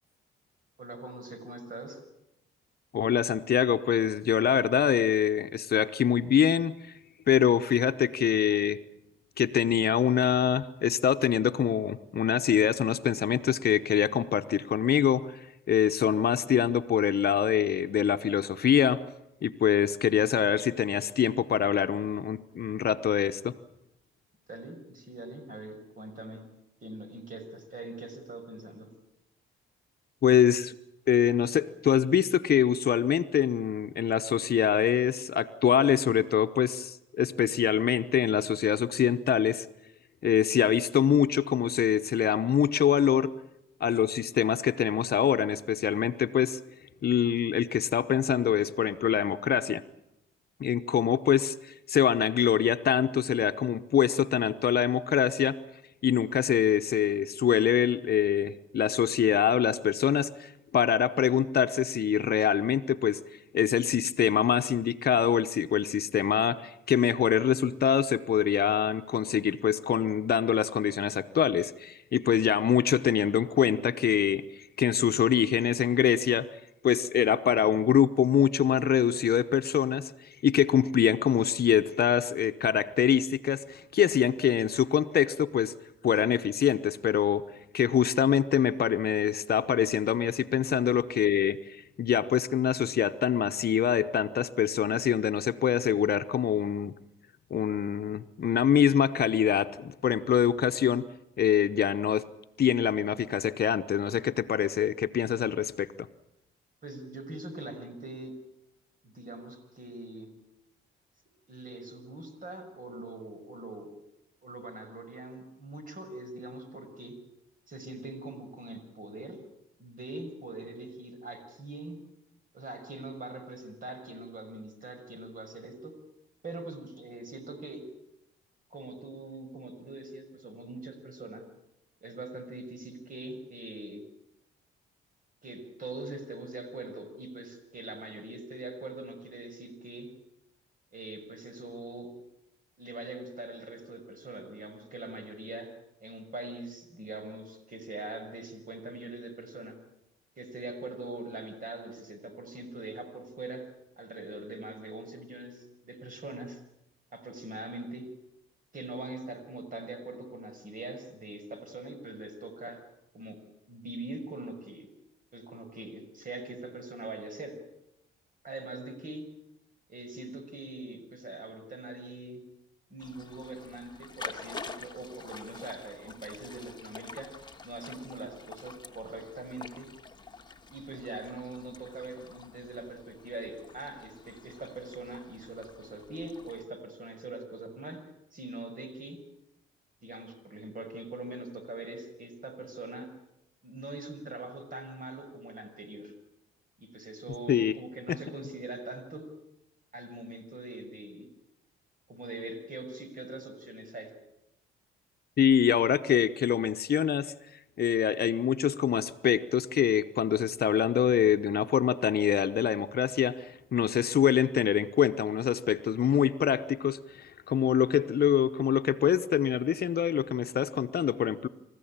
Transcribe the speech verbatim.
Hola Juan José, ¿cómo estás? Hola Santiago, pues yo la verdad eh, estoy aquí muy bien, pero fíjate que, que tenía una, he estado teniendo como unas ideas, unos pensamientos que quería compartir conmigo, eh, son más tirando por el lado de, de la filosofía y pues quería saber si tenías tiempo para hablar un, un un rato de esto. Dale, sí, dale. A ver, cuéntame en, lo- en qué estás, en qué has estado pensando. Pues eh, no sé, tú has visto que usualmente en, en las sociedades actuales, sobre todo pues especialmente en las sociedades occidentales, eh, se ha visto mucho como se, se le da mucho valor a los sistemas que tenemos ahora, en especialmente pues el, el que he estado pensando es, por ejemplo, la democracia en cómo pues se vanagloria tanto, se le da como un puesto tan alto a la democracia y nunca se, se suele eh, la sociedad o las personas parar a preguntarse si realmente pues es el sistema más indicado o el, si- o el sistema que mejores resultados se podrían conseguir pues con dando las condiciones actuales y pues ya mucho teniendo en cuenta que, que en sus orígenes en Grecia pues era para un grupo mucho más reducido de personas y que cumplían como ciertas eh, características que hacían que en su contexto pues fueran eficientes, pero que justamente me, pare- me estaba pareciendo a mí así pensando lo que ya pues en una sociedad tan masiva de tantas personas y donde no se puede asegurar como un, un- una misma calidad, por ejemplo, de educación, eh, ya no tiene la misma eficacia que antes. No sé qué te parece, qué piensas al respecto. Pues yo pienso que la gente, digamos que les gusta o lo, o lo, o lo vanaglorian mucho, es digamos porque se sienten como con el poder de poder elegir a quién, o sea, a quién los va a representar, quién los va a administrar, quién los va a hacer esto. Pero pues eh, siento que como tú, como tú lo decías, pues somos muchas personas. Es bastante difícil que, eh, que todos estemos de acuerdo y pues que la mayoría esté de acuerdo no quiere decir que eh, pues eso le vaya a gustar al resto de personas. Digamos que la mayoría en un país, digamos que sea de cincuenta millones de personas, que esté de acuerdo la mitad o el sesenta por ciento deja por fuera alrededor de más de once millones de personas aproximadamente que no van a estar como tan de acuerdo con las ideas de esta persona y pues les toca como vivir con lo que, pues con lo que sea que esta persona vaya a hacer. Además de que eh, siento que pues a- ahorita nadie, ningún gobernante, por así decirlo, o por lo menos a- a- en países de Latinoamérica, no hacen como las cosas correctamente y pues ya no, no toca ver desde la perspectiva de, ah, este, esta persona hizo las cosas bien o esta persona hizo las cosas mal, sino de que digamos, por ejemplo, aquí en Colombia nos toca ver es, esta persona no hizo un trabajo tan malo como el anterior. Y pues eso como Sí. que no se considera tanto al momento de, de como de ver qué, opci- qué otras opciones hay. Sí, y ahora que, que lo mencionas, eh, hay, hay muchos como aspectos que cuando se está hablando de, de una forma tan ideal de la democracia, no se suelen tener en cuenta, unos aspectos muy prácticos, como lo que, lo- como lo que puedes terminar diciendo de lo que me estás contando, por ejemplo.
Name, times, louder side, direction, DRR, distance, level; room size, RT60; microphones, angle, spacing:
voice 1, 0.8-2.0 24.5-26.4 26.8-28.9 106.8-108.4 109.0-110.3 111.5-113.9 114.4-117.2 117.7-119.4 119.8-122.0 122.5-126.0 126.4-127.8 128.7-131.4 132.0-134.0 135.4-140.1 140.9-142.1 142.8-145.7 146.0-149.8 150.4-153.7 154.0-156.6 157.1-158.1 158.7-162.8 163.1-163.4 163.7-164.9 165.3-167.6 168.4-169.2 169.9-172.4 172.9-177.3 177.6-179.9 180.7-188.0 188.3-189.2 190.0-193.1 193.6-196.1 196.8-199.3 199.9-201.3 202.1-204.1, right 2 dB, 45° right, 7 dB, 6.4 m, -42 dB
voice 2, 2.9-6.7 7.3-8.8 9.4-19.0 19.4-23.5 30.2-30.7 31.1-39.7 40.2-43.3 43.8-46.6 47.0-49.8 50.6-55.6 56.0-63.2 63.5-74.4 74.8-76.5 76.8-80.1 80.4-85.7 86.0-87.4 87.7-96.9 97.5-101.0 101.4-102.3 102.6-105.9 197.5-197.7 205.4-207.3 207.8-221.5, left 9 dB, 55° left, 10 dB, 0.9 m, -25 dB
sound 1, 173.0-186.6, left 4 dB, 20° left, 1.4 m, -47 dB
27.5 x 15.0 x 8.9 m, 0.85 s
cardioid pair, 90°, 20 cm